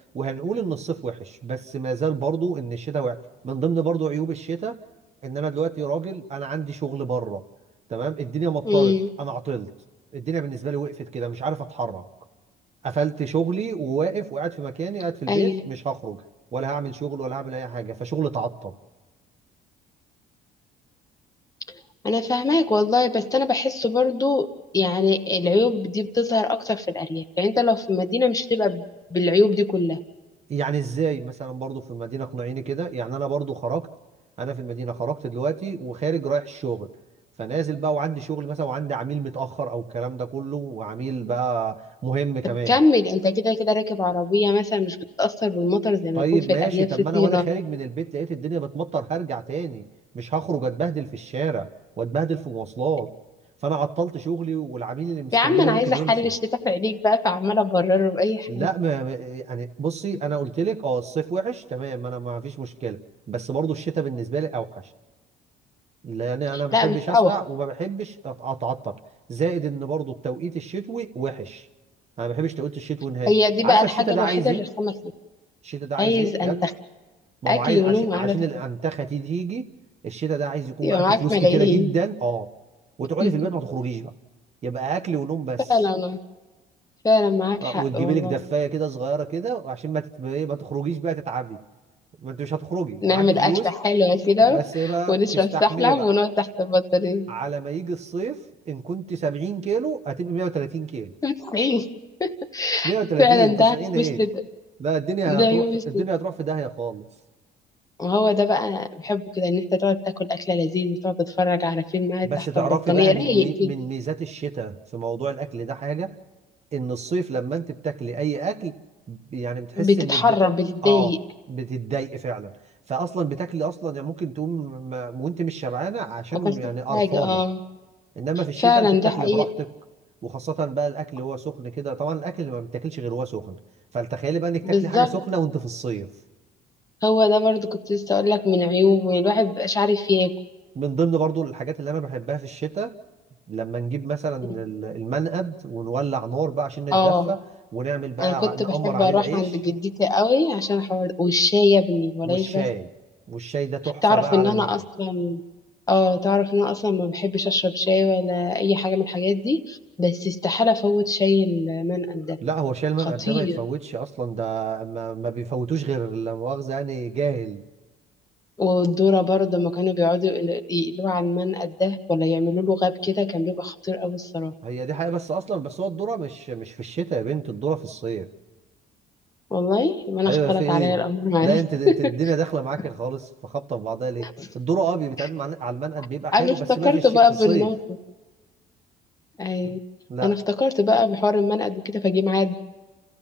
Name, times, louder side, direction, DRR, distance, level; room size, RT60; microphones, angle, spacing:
voice 1, 0.1-4.8 5.2-7.4 7.9-9.7 10.1-12.0 12.8-16.2 16.5-18.7 30.5-33.9 34.4-36.9 37.4-42.8 46.1-49.8 50.1-51.7 52.0-53.1 53.6-56.3 58.5-63.0 63.3-64.9 66.0-69.0 69.3-71.7 72.2-73.3 73.6-74.6 75.6-76.6 77.4-79.6 80.0-82.5 83.0-84.1 84.6-85.7 87.6-91.6 92.2-93.7 94.4-95.2 95.5-96.0 97.3-101.1 102.8-104.2 104.8-107.1 112.2-116.1 116.7-118.7 119.1-120.4 120.8-121.1 121.5-122.5 122.9-127.4 128.2-129.7 130.2-133.6 133.9-136.1 140.7-142.9 143.5-147.4 147.7-149.5 152.2-152.9 153.3-154.7 162.4-167.6 174.6-178.3 180.3-181.0 181.4-184.3 184.5-187.1 187.5-187.7 189.6-189.7 190.1-190.3, right 6 dB, 40° right, 6 dB, 1.2 m, -27 dB
voice 2, 8.6-9.1 15.3-15.6 22.0-24.5 24.7-28.8 29.1-30.0 42.4-46.2 46.5-47.4 55.3-56.4 56.6-58.7 66.7-67.3 73.3-74.9 76.0-76.7 77.5-78.4 80.8-81.9 83.2-83.3 85.7-86.2 87.0-88.3 93.0-94.6 95.1-97.3 101.2-101.9 102.2-102.9 103.2-104.3 105.3-106.0 108.0-113.7 119.8-121.2 126.3-126.6 126.9-127.6 128.6-129.5 134.6-135.2 137.0-140.3 146.9-147.3 148.2-152.7 154.0-155.4 155.9-162.4 163.2-163.6 168.6-174.5 179.5-181.6 181.9-182.1 184.2-184.3 186.3-187.8 189.4-189.8 190.2-192.5, left 3 dB, 20° left, 8 dB, 1.2 m, -21 dB
28.0 x 15.5 x 7.3 m, 1.3 s
cardioid pair, 110°, 17 cm